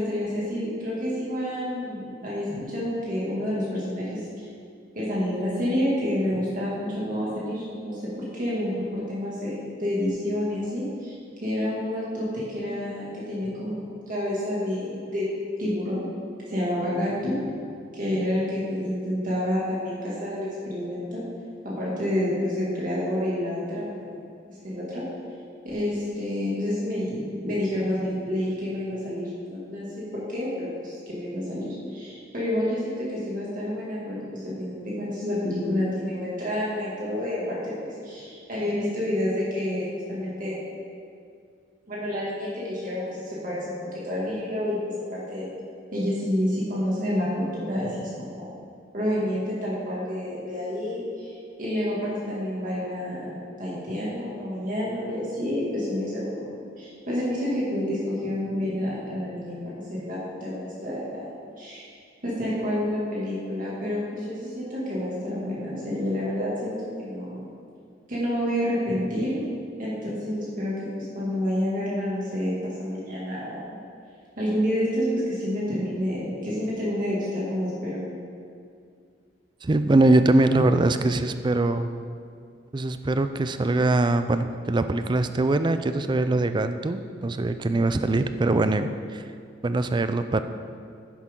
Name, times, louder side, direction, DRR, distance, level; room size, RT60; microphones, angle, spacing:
voice 1, 0.0-4.5 4.9-8.0 8.3-11.1 11.4-15.3 15.6-16.0 16.4-17.4 17.9-21.2 21.6-24.2 24.6-25.0 25.6-29.9 30.1-40.6 41.9-45.5 45.9-48.5 48.9-56.5 56.8-59.6 59.9-61.9 62.2-67.5 68.1-69.5 69.8-73.8 74.4-78.0, left 1 dB, 45° right, -7 dB, 2.3 m, -29 dB
voice 2, 79.6-81.9 82.7-89.2 89.6-90.4, right 2 dB, 25° right, 10 dB, 0.4 m, -22 dB
10.5 x 10.0 x 3.8 m, 2.3 s
head